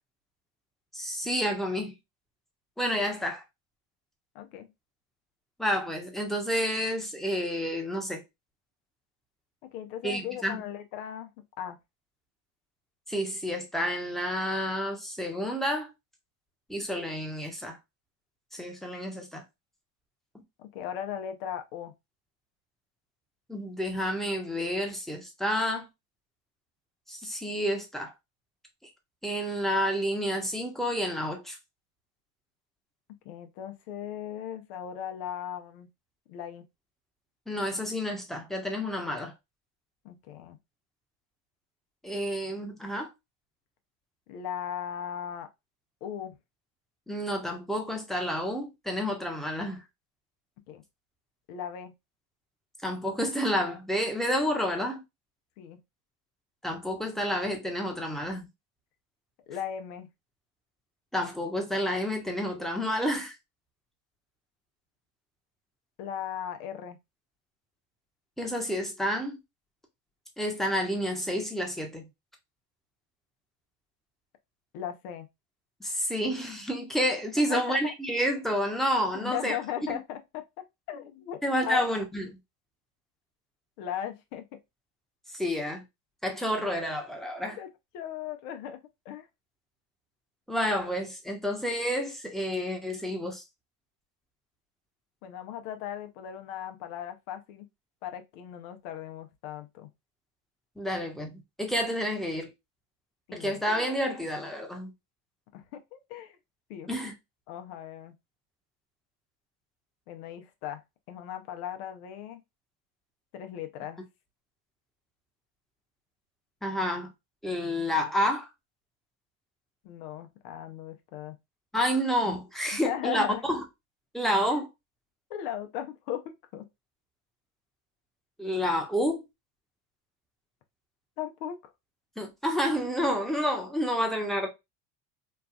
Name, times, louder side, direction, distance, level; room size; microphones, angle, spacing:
voice 1, 0.9-1.9 2.8-3.4 5.6-8.2 10.0-10.6 13.1-15.9 16.7-17.8 18.5-19.4 23.5-25.9 27.1-28.1 29.2-31.6 37.5-39.3 42.0-43.1 47.1-49.8 52.8-55.0 56.6-58.5 61.1-63.3 68.4-69.4 70.4-72.1 75.8-79.6 79.9-80.0 81.4-82.4 85.3-85.8 86.2-87.6 90.5-93.4 100.8-102.5 103.3-104.9 106.9-107.1 116.6-117.1 117.4-118.5 121.7-123.6 124.1-124.7 128.4-129.2 132.2-134.5, equal, ahead, 0.9 m, -29 dB
voice 2, 4.3-4.7 9.6-11.3 11.6-11.8 20.6-21.9 33.2-35.9 36.3-36.6 40.0-40.6 44.3-45.5 46.0-46.4 50.7-50.8 51.5-51.9 55.6-55.8 59.5-60.1 66.0-67.0 74.7-75.3 77.5-77.9 79.1-80.5 80.9-81.8 83.8-84.6 87.6-87.7 87.9-88.8 89.1-89.3 95.2-97.7 98.0-99.9 103.3-103.6 105.5-106.4 106.7-106.9 107.5-108.1 110.1-110.8 111.1-112.4 113.3-114.0 119.8-121.3 122.7-123.6 124.5-124.7 125.3-126.7 131.2-131.7, left 10 dB, 75° left, 0.8 m, -37 dB
3.1 x 2.3 x 2.4 m
supercardioid pair, 90°, 46 cm